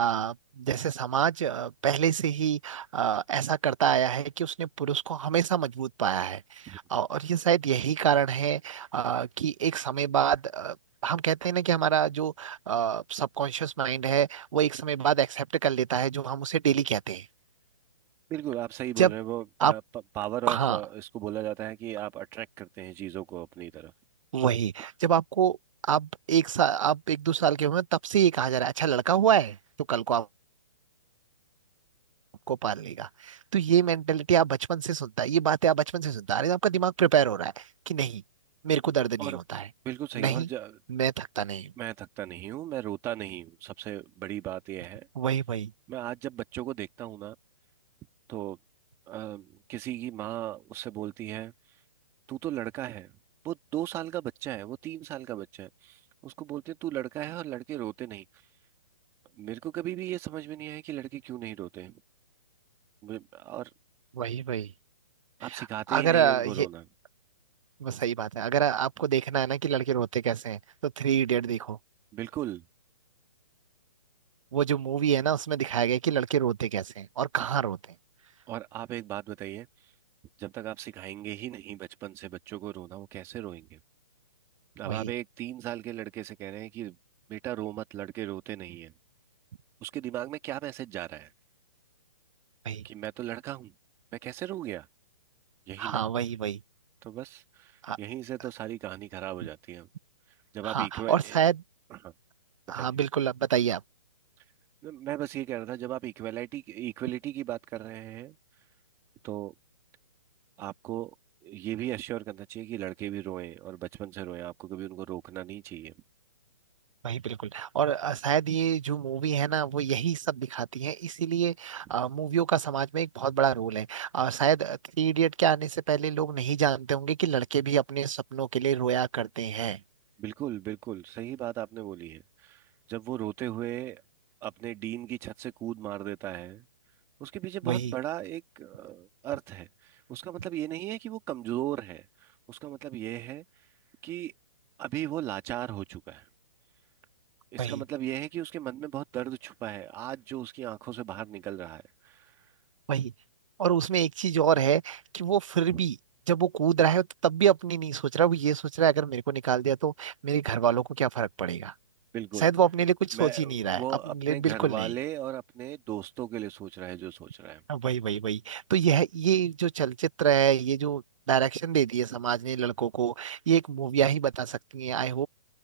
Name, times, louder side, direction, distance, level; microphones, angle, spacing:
voice 1, 0.0-10.8 11.0-17.3 19.0-19.1 19.6-19.7 20.5-20.8 24.3-25.6 25.8-29.6 29.9-30.3 32.5-38.2 38.6-39.7 40.1-40.5 40.9-41.7 45.2-45.7 64.1-64.7 65.4-66.7 67.8-71.8 74.5-77.8 84.8-85.1 92.7-92.8 95.8-96.6 97.8-98.0 100.6-101.6 102.7-103.8 117.0-129.8 137.6-137.9 147.6-147.8 152.9-153.1 153.6-156.0 156.3-161.7 162.4-164.9 167.7-171.0 171.3-175.3, right 9 dB, 70° right, 0.5 m, -26 dB
voice 2, 18.3-19.8 20.1-23.9 39.2-39.4 39.8-40.8 41.8-45.1 45.9-47.3 48.3-48.6 49.1-51.5 52.3-53.1 53.4-58.2 59.4-62.0 63.0-63.7 65.4-66.8 72.1-72.7 78.5-79.7 80.4-83.8 84.7-87.0 87.3-88.9 89.8-91.3 92.8-93.7 94.1-94.9 95.7-96.0 97.0-97.7 98.0-99.9 100.5-101.4 101.9-102.1 102.7-102.9 104.8-108.4 109.2-109.5 110.6-111.1 111.4-115.9 121.9-122.0 130.2-134.0 134.4-136.6 137.2-143.4 144.0-144.3 144.8-146.3 147.5-152.3 155.7-155.8 162.1-162.5 163.1-167.6, right 14 dB, 15° right, 1.4 m, -37 dB
hypercardioid pair, 160°, 17 cm